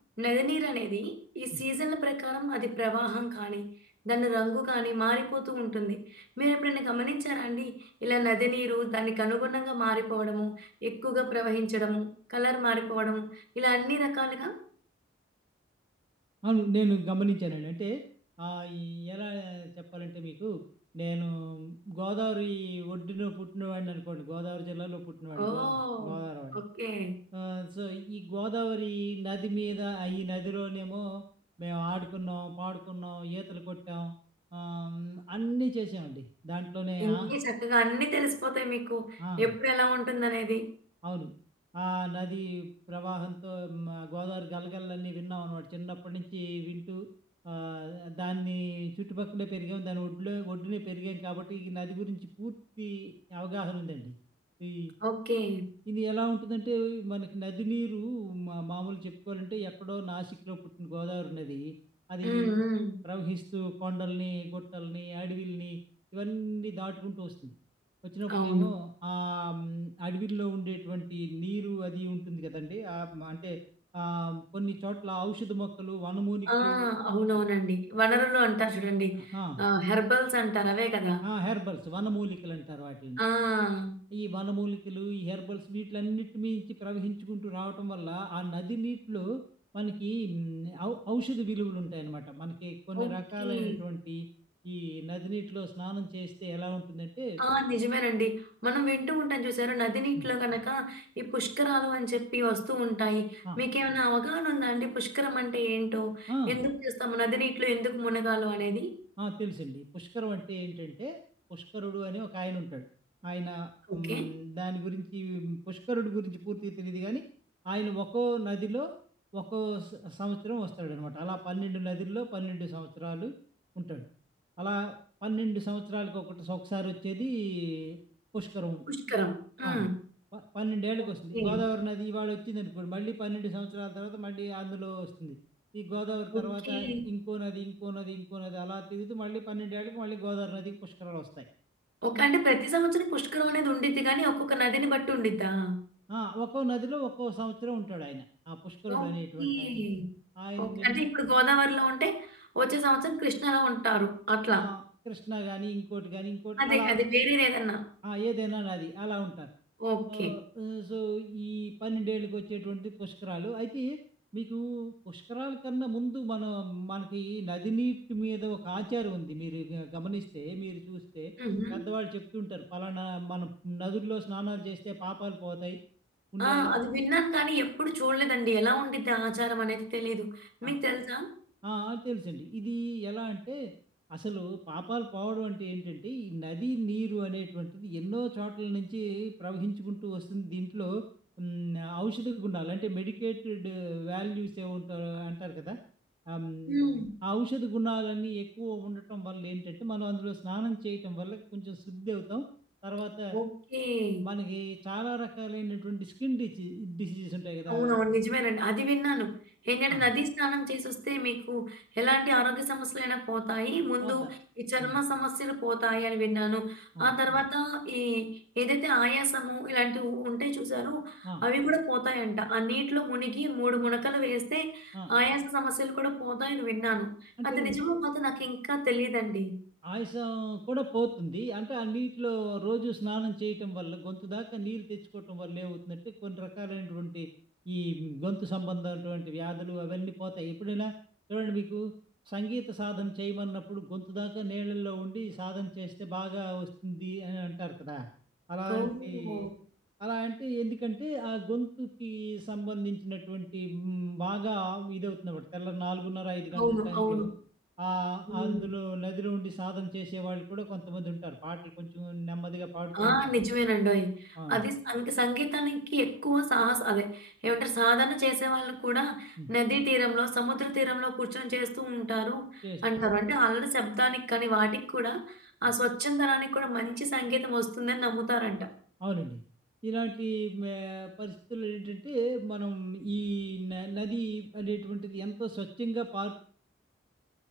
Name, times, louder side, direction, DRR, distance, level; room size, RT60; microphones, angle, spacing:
voice 1, 0.2-3.6 4.0-7.7 8.0-14.6 25.4-26.2 26.5-27.1 37.0-40.6 55.0-55.6 62.2-62.9 68.3-68.7 76.5-79.1 79.6-81.2 83.2-84.0 92.9-93.1 93.4-93.8 97.4-98.3 98.6-108.9 113.9-114.2 128.9-129.9 131.0-131.6 136.3-137.0 142.0-145.8 148.9-149.1 149.4-150.1 150.6-154.6 156.6-157.8 159.8-160.3 171.4-171.8 176.4-181.3 196.7-197.1 203.3-204.2 207.7-209.3 209.6-214.3 214.6-218.3 218.6-227.1 227.4-229.5 248.7-249.5 256.5-257.3 258.3-258.7 262.9-264.1 264.5-278.7, right 1 dB, 55° right, 7 dB, 4.3 m, -29 dB
voice 2, 16.4-18.0 18.4-20.6 20.9-26.6 27.3-31.2 31.6-34.1 34.5-37.3 39.2-39.5 41.0-41.3 41.7-47.1 47.4-54.1 54.6-54.9 55.9-61.7 62.1-62.6 63.0-65.8 66.1-67.5 68.1-73.6 73.9-76.9 77.3-77.4 79.1-79.6 81.2-83.2 84.1-89.4 89.7-94.3 94.6-97.4 100.1-100.3 103.4-103.6 106.3-106.6 109.2-111.2 111.5-112.8 113.2-117.2 117.6-118.9 119.3-123.3 123.7-124.0 124.6-124.9 125.2-128.0 128.3-128.8 129.6-129.8 130.3-135.4 135.7-141.4 142.1-142.3 146.1-149.8 150.3-150.9 154.5-157.0 158.0-159.5 160.1-164.0 164.3-171.3 171.7-175.8 176.3-176.8 180.6-180.8 181.6-183.7 184.1-191.0 191.4-195.8 196.3-196.8 197.2-202.5 202.8-203.4 204.2-208.0 209.9-210.0 214.0-214.3 214.8-215.0 216.9-217.1 221.2-221.4 224.9-225.1 227.4-227.8 229.8-237.3 237.6-240.9 241.3-241.9 242.2-248.1 248.5-249.5 250.0-257.3 257.8-263.2 264.4-264.6 269.4-269.5 272.6-273.0 279.0-279.4 279.8-286.3, right 2 dB, 25° right, 4 dB, 1.5 m, -35 dB
18.5 x 14.0 x 4.6 m, 0.43 s
head